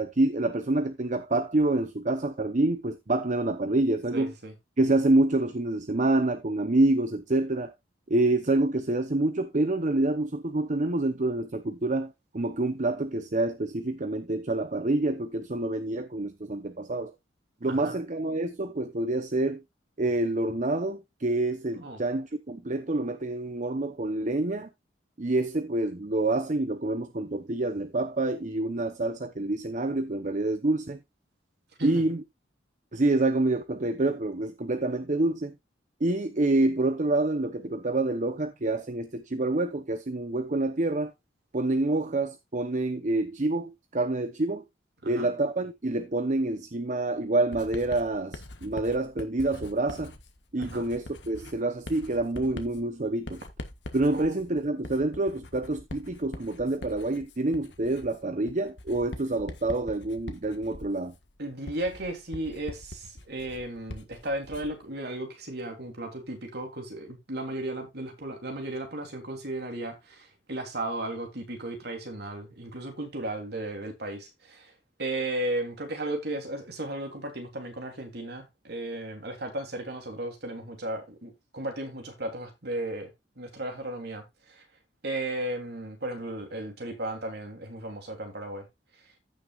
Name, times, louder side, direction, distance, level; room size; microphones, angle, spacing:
voice 1, 0.0-4.3 4.8-7.7 8.1-17.1 17.6-19.6 20.0-24.7 25.2-31.0 31.8-32.2 32.9-35.5 36.0-41.1 41.5-44.6 45.0-50.1 50.5-53.4 53.9-61.1, right 2 dB, 45° right, 0.9 m, -27 dB
voice 2, 4.1-4.5 17.7-17.9 21.8-22.0 31.8-31.9 45.0-45.3 50.5-50.8 54.1-54.4 61.4-74.7 75.0-83.1 83.4-84.6 85.0-88.7, right 1 dB, 65° right, 3.2 m, -35 dB
Writing, 47.5-64.9, left 1 dB, 75° left, 1.5 m, -43 dB
15.5 x 6.4 x 2.4 m
head